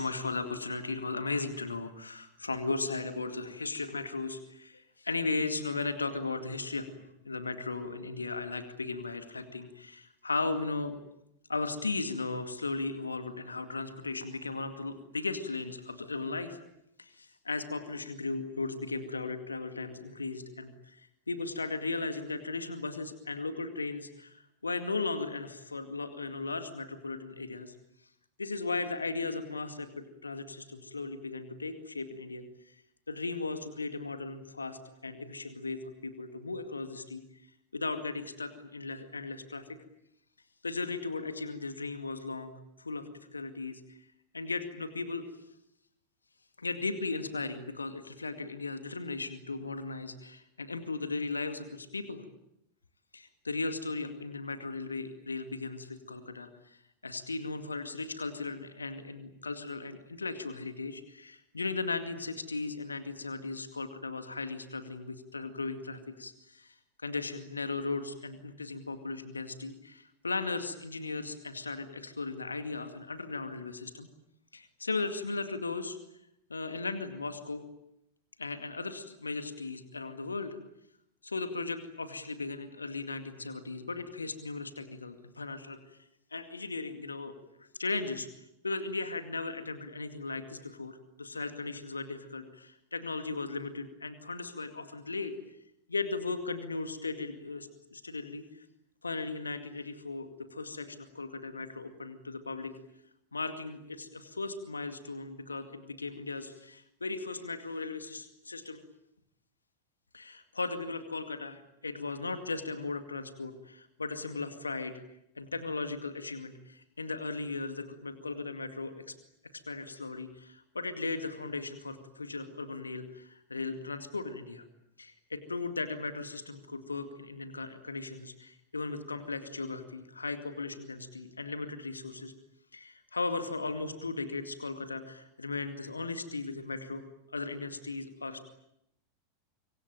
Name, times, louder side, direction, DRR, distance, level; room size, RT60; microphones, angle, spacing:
voice 1, 0.0-6.9 7.2-11.0 11.5-16.6 17.0-27.8 28.4-32.8 33.1-37.2 37.7-39.6 40.6-42.5 42.8-44.0 44.3-45.3 46.6-52.2 53.1-66.8 67.0-74.1 74.5-76.0 76.5-77.7 78.4-80.6 81.2-86.0 86.3-95.3 95.9-98.6 99.0-102.7 103.3-108.8 110.1-115.0 115.4-119.1 119.5-124.6 125.0-132.3 132.7-137.0 137.3-138.4, left 3 dB, 80° left, 9 dB, 2.2 m, -37 dB
25.5 x 24.5 x 9.0 m, 0.78 s
figure-of-eight pair, 90°, 0 cm